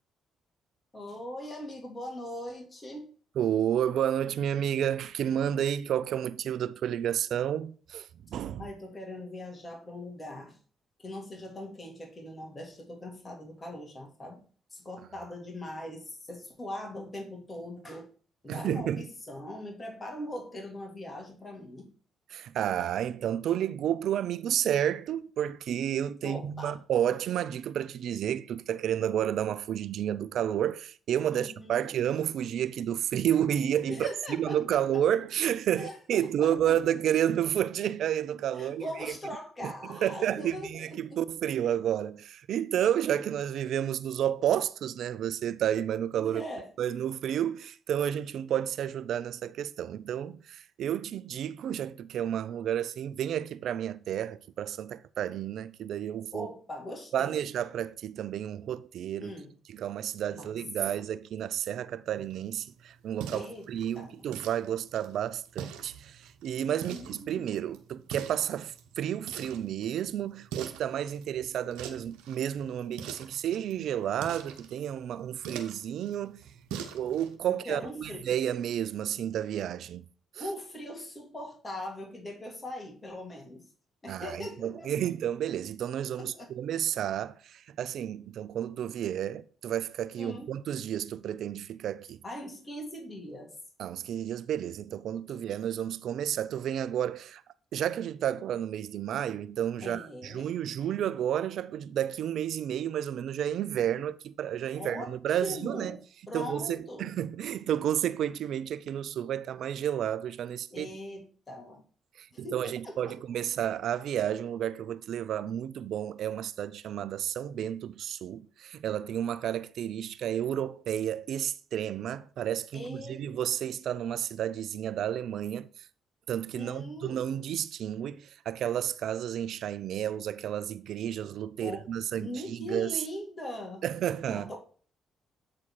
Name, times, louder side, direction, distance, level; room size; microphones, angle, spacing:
voice 1, 0.9-3.1 8.6-10.6 11.0-14.4 14.7-18.1 18.4-21.9 26.2-26.8 31.3-31.9 33.9-35.0 35.8-36.8 38.6-41.2 46.2-46.7 56.3-57.4 59.2-59.5 60.3-60.5 60.8-61.0 63.3-63.7 64.0-64.2 66.6-67.5 77.5-78.2 80.4-83.6 84.0-84.9 86.2-86.5 90.2-90.5 92.2-93.5 95.3-95.4 99.8-100.5 104.8-106.0 106.3-107.1 110.7-111.8 112.3-113.1 122.7-123.3 126.6-127.2 131.6-131.9 132.2-133.8 134.3-134.6, left 1 dB, 30° left, 2.6 m, -41 dB
voice 2, 3.4-8.7 18.5-19.1 22.3-39.1 39.6-46.4 46.8-56.5 57.1-59.3 59.7-76.4 76.9-80.0 80.3-80.4 84.1-92.2 93.8-97.4 97.7-106.0 106.3-110.9 112.2-125.7 126.3-133.0 133.8-134.5, right 10 dB, 70° right, 0.5 m, -31 dB
sound 1, 62.1-77.4, right 8 dB, 90° right, 1.1 m, -45 dB
8.6 x 4.1 x 4.7 m
supercardioid pair, 65°, 0 cm